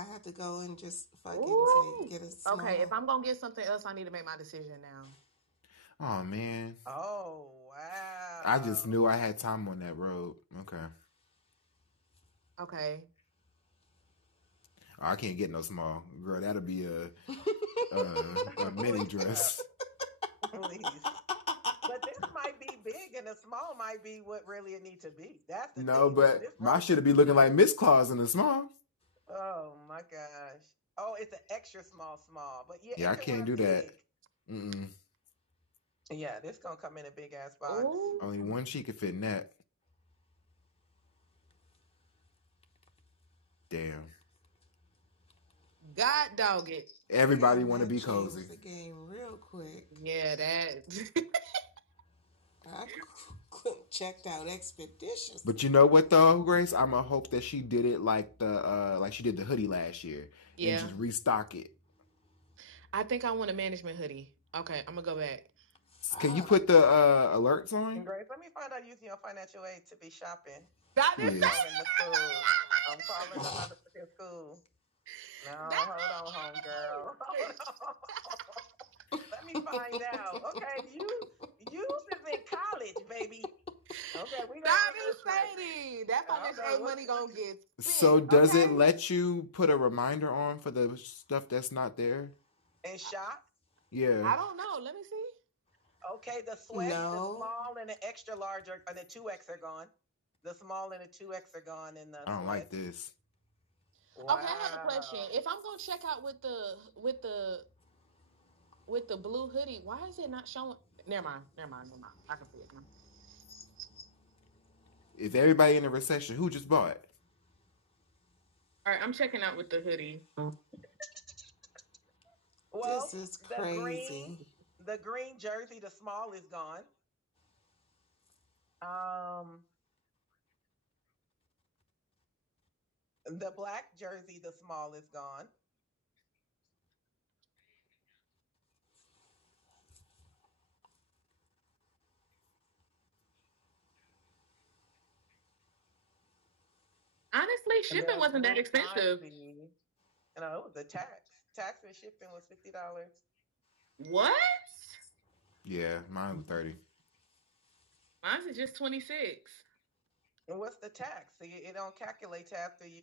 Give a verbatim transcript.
I have to go and just fucking say, get a small. Okay, if I'm gonna get something else, I need to make my decision now. Oh man. Oh wow. I just knew I had time on that road. Okay. Okay. Oh, I can't get no small, girl. That'll be a a, a mini dress. Please. But this might be big, and the small might be what really it needs to be. That's the no, thing. But my shit'll be looking like Miss Claus in the small. Oh my gosh! Oh, it's an extra small, small. But yeah, yeah, I can't do that. Mm-mm. Yeah, this gonna come in a big ass box. Ooh. Only one she could fit in that. Damn. God dog it. Everybody want to be cozy. The game real quick. Yeah, that. I checked out expeditious. But you know what though, Grace? I'ma hope that she did it like the uh like she did the hoodie last year. Yeah. And just restock it. I think I want a management hoodie. Okay, I'm gonna go back. Can you put the uh, alerts on? Grace, let me find out using your financial aid to be shopping. That is yeah. I'm calling the motherfucking school. No, hold on, homegirl. Let me find out. Okay, you you is in college, baby. Okay, we got to say that financial aid money gonna get spent. So does okay. it let you put a reminder on for the stuff that's not there? And shop? Yeah. I don't know. Let me see. Okay, the sweat, no. the small and the extra large are, and the two X are gone. The small and the two X are gone. And the I don't sweat. Like this. Wow. Okay, I have a question. If I'm gonna check out with the with the with the blue hoodie, why is it not showing? Never mind. Never mind. Never mind. I can see it now. If everybody in a recession, who just bought it? All right, I'm checking out with the hoodie. Well, this is crazy. The green, the green jersey, the small is gone. Um, the black jersey, the small is gone. Honestly, shipping wasn't that expensive. You know, the tax, tax and shipping was fifty dollars. What? Yeah, mine was thirty. Mine's is just twenty six. And what's the tax? So it don't calculate till after you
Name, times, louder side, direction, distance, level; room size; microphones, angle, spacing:
voice 1, 0.0-2.9 5.0-5.2 17.3-19.3 20.0-20.3 20.8-21.8 47.2-50.4 52.6-55.4 60.5-60.6 65.9-66.6 73.3-73.7 79.1-80.0 80.3-80.4 96.7-97.5 111.7-115.2 122.8-124.4, left 1 dB, 25° left, 1.1 m, -40 dB
voice 2, 1.3-2.1 2.4-5.1 12.6-13.1 37.6-38.6 45.8-46.8 49.9-51.7 52.9-53.0 60.6-60.9 62.6-64.3 64.5-65.4 71.0-73.3 75.1-77.1 77.3-77.5 78.1-78.2 83.9-84.4 84.6-87.6 87.8-88.8 94.2-95.3 104.3-107.6 108.9-110.8 111.1-112.8 113.8-113.9 118.8-120.5 147.3-149.2 154.0-155.0 156.3-156.6 158.2-159.6, right 6 dB, 60° right, 0.6 m, -33 dB
voice 3, 6.0-6.8 8.4-10.9 15.0-17.1 17.9-19.6 25.8-28.7 33.0-33.8 34.5-34.9 38.2-39.5 43.7-44.1 47.1-48.5 55.4-60.3 60.6-61.7 66.0-68.1 71.2-71.6 79.1-79.3 87.8-92.3 93.9-94.4 102.3-103.1 115.2-117.0 155.6-156.7, left 4 dB, 90° left, 0.8 m, -28 dB
voice 4, 6.8-8.9 18.5-19.5 20.5-21.0 21.9-27.5 29.3-30.7 31.0-33.9 36.1-37.8 67.9-70.7 71.2-72.4 72.8-73.7 73.9-74.6 75.4-77.5 77.8-78.4 79.3-81.2 81.6-83.5 84.1-85.5 86.3-86.9 92.8-93.4 96.0-99.9 100.4-102.6 104.2-105.3 121.0-121.1 121.4-121.5 122.3-122.4 122.7-123.1 123.4-124.3 124.8-126.9 128.8-129.6 133.2-135.5 147.9-149.7 150.4-151.2 151.5-153.1 160.5-163.0, right 1 dB, ahead, 0.9 m, -43 dB
8.6 x 4.8 x 6.3 m
head